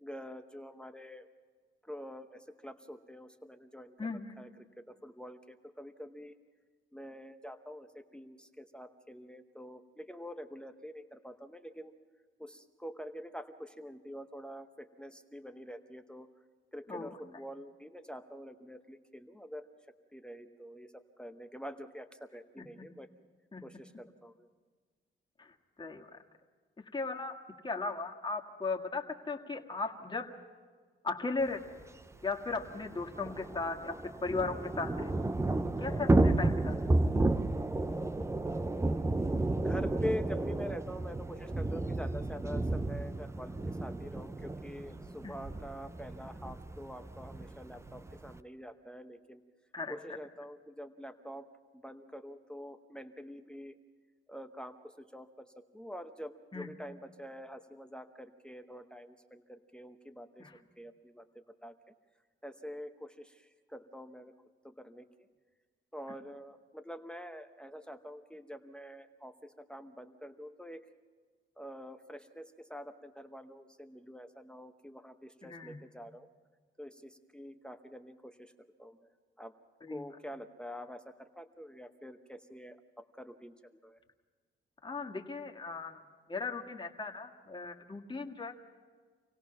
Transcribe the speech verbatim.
ग जो हमारे प्रो ऐसे क्लब्स होते हैं उसको मैंने जॉइन कर हुँ, रखा है हुँ। क्रिकेट और फुटबॉल के, तो कभी-कभी मैं जाता हूँ ऐसे टीम्स के साथ खेलने तो लेकिन वो रेगुलरली नहीं कर पाता मैं, लेकिन उसको करके भी काफ़ी खुशी मिलती है और थोड़ा फ़िटनेस भी बनी रहती है, तो क्रिकेट और ओह! Football nice. भी मैं चाहता हूँ रेगुलरली खेलूँ अगर शक्ति रही तो ये सब करने के बाद, जो कि अक्सर रहती नहीं है बट कोशिश करता हूँ मैं। सही बात है। इसके वाला इसके अलावा आप बता सकते हो कि आप जब अकेले रहते हैं या फिर अपने दोस्तों के साथ या फिर परिवारों के साथ रहते हैं, कैसे अपने टाइम बिताते हैं? घर पे जब भी मैं रहता हूँ मैं तो कोशिश करता हूँ कि ज़्यादा से ज़्यादा समय घर वालों के साथ ही रहूँ, क्योंकि सुबह का पहला हाफ तो आपका हमेशा लैपटॉप के सामने ही जाता है, लेकिन करेक्ट, कोशिश करता करेक्ट। हूँ कि जब लैपटॉप बंद करूँ तो मेंटली भी अ, काम को स्विच ऑफ कर सकूँ और जब जो हुँ, भी टाइम हुँ। बचा है हँसी-मज़ाक करके, थोड़ा टाइम स्पेंड करके, उनकी बातें सुन के, अपनी बातें बता के, ऐसे कोशिश करता हूँ मैं खुद तो करने की। और मतलब मैं ऐसा चाहता हूँ कि जब मैं ऑफ़िस का काम बंद कर दूँ तो एक अ, फ्रेशनेस के साथ अपने घरवालों से मिलूँ, ऐसा ना हो कि वहाँ पे स्ट्रेस लेके हुँ। जा रहा हूँ। तो इस चीज़ की काफ़ी करने की कोशिश करता हूँ मैं। आपको सही बात। क्या लगता है, आप ऐसा कर पाते हो या फिर कैसे आपका रूटीन चल रहा है? हाँ, देखिए अ, मेरा रूटीन ऐसा है ना अ, रूटीन जो है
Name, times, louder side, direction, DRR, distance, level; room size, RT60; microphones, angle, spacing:
voice 1, 0.0-1.3 1.8-4.1 4.4-6.3 6.9-11.9 12.4-16.3 16.7-19.7 20.1-23.1 23.6-24.5 39.6-49.4 49.9-53.7 54.3-61.9 62.4-64.3 64.6-65.1 65.9-70.9 71.6-76.3 76.8-78.5 78.8-79.0 79.4-79.5 79.9-83.6 83.8-84.0, equal, 5° left, 7 dB, 1.0 m, -46 dB
voice 2, 4.0-4.3 16.9-17.2 22.6-22.7 23.5-23.6 25.4-25.5 25.8-26.2 26.9-27.3 27.6-30.3 31.0-31.6 32.2-35.1 35.8-36.9 45.2-45.4 49.7-50.0 56.5-56.7 60.4-60.5 75.4-75.8 79.8-80.0 84.8-86.0 86.3-88.5, left 3 dB, 25° left, 2 dB, 1.9 m, -37 dB
Thunder / Rain, 31.8-31.9 32.1-32.2 32.5-48.4, right 2 dB, 15° right, 0.6 m, -32 dB
26.5 x 17.0 x 5.8 m, 1.5 s
cardioid pair, 85°, 21 cm